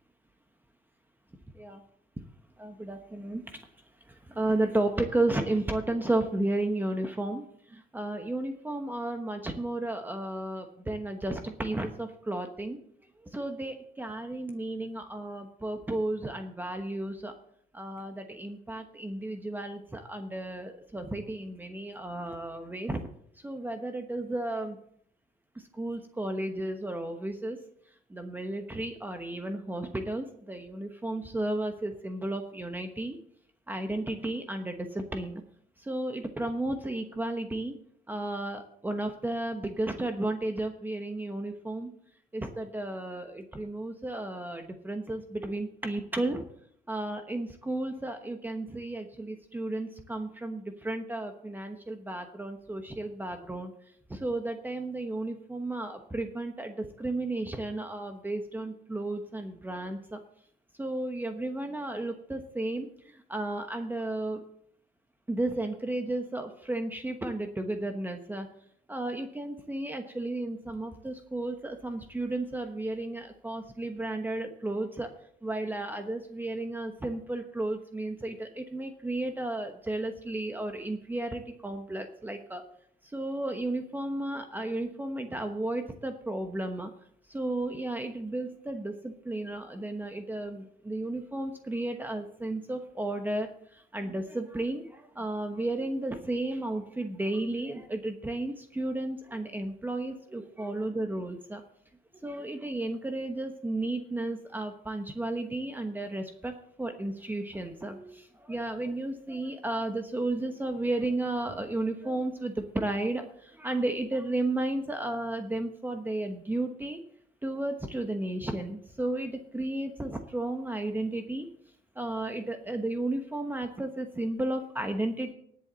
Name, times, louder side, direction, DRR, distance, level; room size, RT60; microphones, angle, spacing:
voice 1, 2.6-3.4 4.1-7.4 7.7-12.8 13.3-17.3 17.7-23.0 23.4-24.8 25.8-27.6 28.1-33.2 33.7-35.4 35.8-37.7 38.1-41.9 42.3-46.4 46.9-53.7 54.1-60.2 60.8-62.9 63.3-64.4 65.3-68.5 68.9-75.1 75.4-82.6 83.1-86.9 87.3-93.5 93.9-101.6 102.2-106.5 106.8-117.0 117.4-121.5 122.0-125.3, right 2 dB, 10° right, 5 dB, 1.1 m, -33 dB
19.0 x 7.6 x 4.0 m, 0.66 s
cardioid pair, 110°, 17 cm